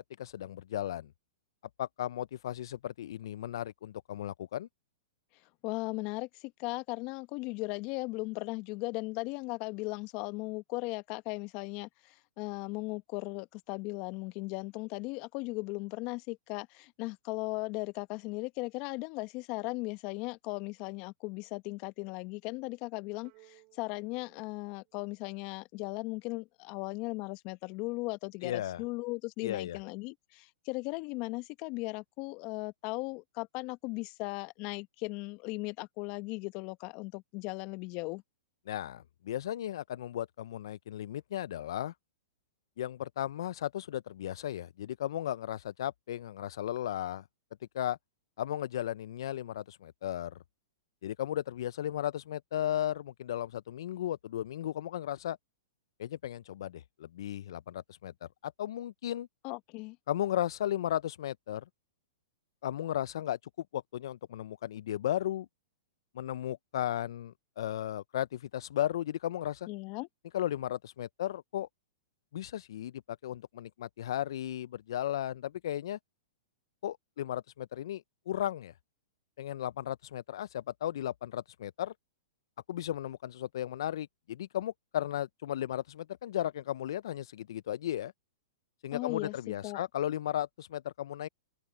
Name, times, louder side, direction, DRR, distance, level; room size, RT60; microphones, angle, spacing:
voice 1, 0.2-1.1 1.8-4.7 28.4-28.8 29.4-29.8 38.7-41.9 42.8-47.2 47.7-48.0 48.4-50.3 51.0-55.4 56.0-59.3 60.1-61.6 62.6-63.4 63.7-65.5 66.1-69.7 70.3-71.7 72.3-76.0 76.8-78.7 79.4-81.9 82.7-88.1 88.8-91.3, left 11 dB, 65° left, 0.4 m, -35 dB
voice 2, 5.6-38.2 59.4-60.0 69.7-70.1 88.9-89.8, left 25 dB, 40° left, 1.4 m, -37 dB
sound 1, 23.2-25.8, right 29 dB, 45° right, 5.4 m, -64 dB
open air
hypercardioid pair, 120°, 3 cm